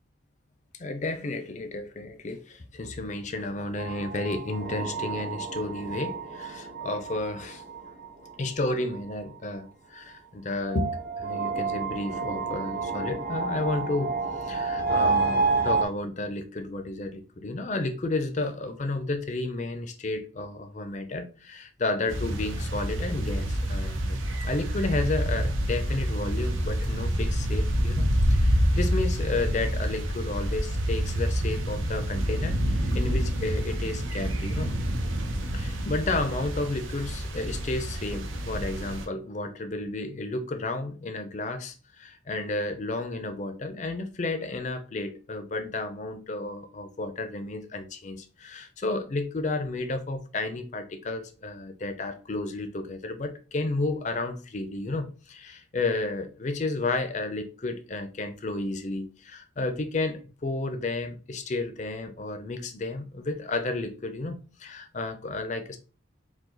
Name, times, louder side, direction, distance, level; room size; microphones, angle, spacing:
voice 1, 0.8-7.6 8.4-34.7 35.5-65.8, left 2 dB, 35° left, 0.5 m, -32 dB
sound 1, 3.8-9.1 10.6-15.9, right 4 dB, 50° right, 0.7 m, -30 dB
sound 2, 22.1-39.1, equal, 85° right, 0.7 m, -28 dB
4.7 x 2.2 x 3.8 m
head